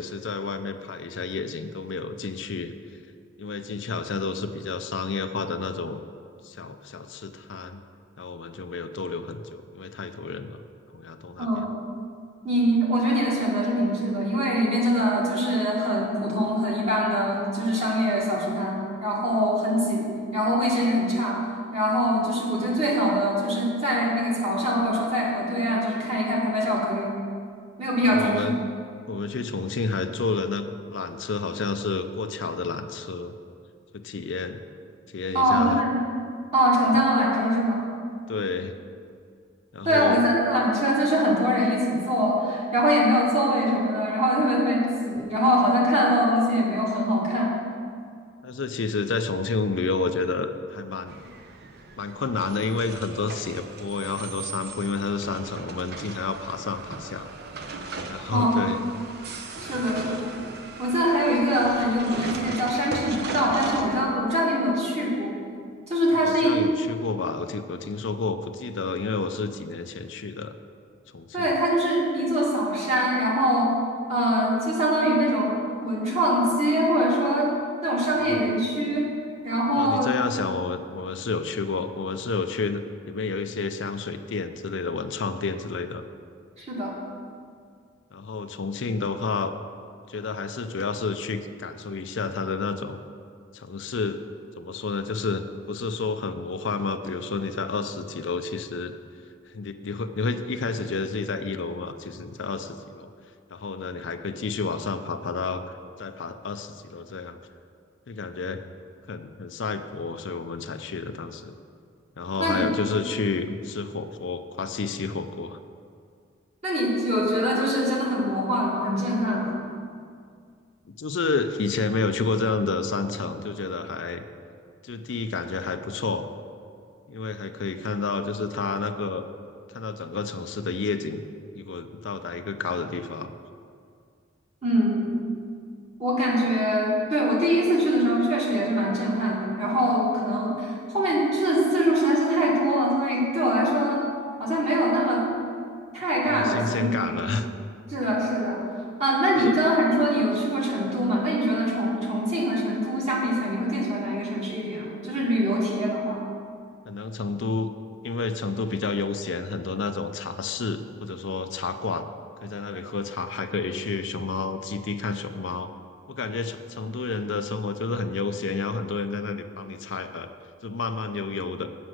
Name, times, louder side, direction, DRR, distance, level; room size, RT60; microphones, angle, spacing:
voice 1, 0.0-2.7 3.4-6.0 6.4-7.8 8.2-10.6 10.9-11.5 28.0-28.6 29.1-33.3 33.9-34.6 35.1-35.8 36.9-37.1 38.3-38.7 39.7-40.2 48.4-51.2 52.0-57.3 58.1-58.8 66.2-70.5 71.1-71.5 78.2-78.5 79.8-86.0 88.1-89.5 90.1-93.0 93.5-94.2 94.6-98.9 99.5-103.1 103.5-105.6 106.0-107.4 108.1-108.6 109.1-111.5 112.2-115.6 120.9-124.2 124.8-126.3 127.1-129.3 129.7-131.2 131.5-133.3 146.3-147.5 149.4-149.5 156.9-157.7 158.0-162.1 162.4-165.7 166.1-170.3 170.6-171.7, left 4 dB, 65° left, 9 dB, 0.5 m, -30 dB
voice 2, 11.4-11.7 12.4-21.4 21.7-27.2 27.8-28.5 35.3-36.0 36.5-37.9 39.8-47.6 58.3-58.6 59.6-60.3 60.8-65.4 65.9-66.6 71.3-73.7 74.1-77.5 77.8-79.1 79.4-80.1 86.6-87.0 112.4-112.8 116.6-119.6 134.6-135.1 136.0-144.1 144.4-145.3 145.9-147.3 147.9-148.7 149.0-156.2, equal, 35° right, -4 dB, 2.2 m, -23 dB
sound 1, 51.1-64.0, right 3 dB, 55° right, 0.7 m, -38 dB
7.9 x 6.1 x 7.7 m, 2.2 s
head